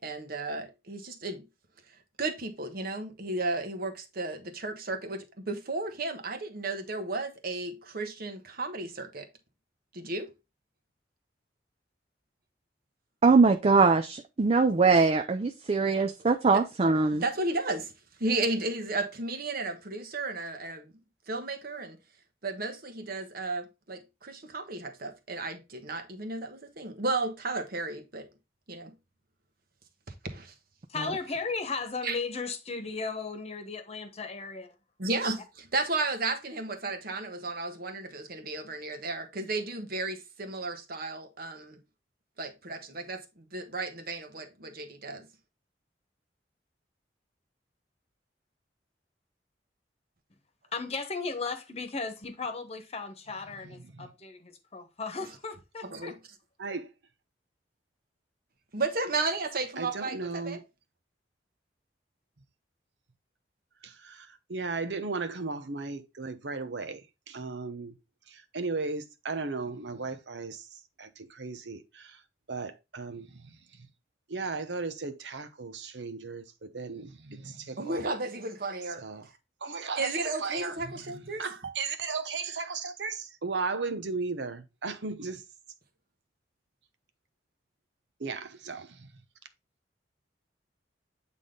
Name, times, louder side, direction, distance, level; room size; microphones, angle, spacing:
voice 1, 0.0-1.4 2.2-9.3 9.9-10.3 16.5-16.6 17.2-17.9 18.2-20.9 21.3-22.0 22.4-28.3 28.7-28.9 30.1-30.5 32.0-32.1 35.0-41.8 42.4-45.3 55.8-56.1 58.7-60.6 77.8-79.0 80.0-81.4, right 3 dB, 60° right, 1.2 m, -33 dB
voice 2, 13.2-17.2, right 4 dB, 35° right, 0.5 m, -22 dB
voice 3, 30.9-34.7 50.7-56.2, left 4 dB, 35° left, 1.1 m, -36 dB
voice 4, 53.6-54.1 56.6-56.9 59.8-60.6 63.8-68.0 68.3-72.2 72.5-73.9 74.3-78.1 78.9-79.3 79.6-85.4 88.2-89.2, right 4 dB, 80° right, 0.9 m, -36 dB
8.4 x 3.7 x 3.8 m
head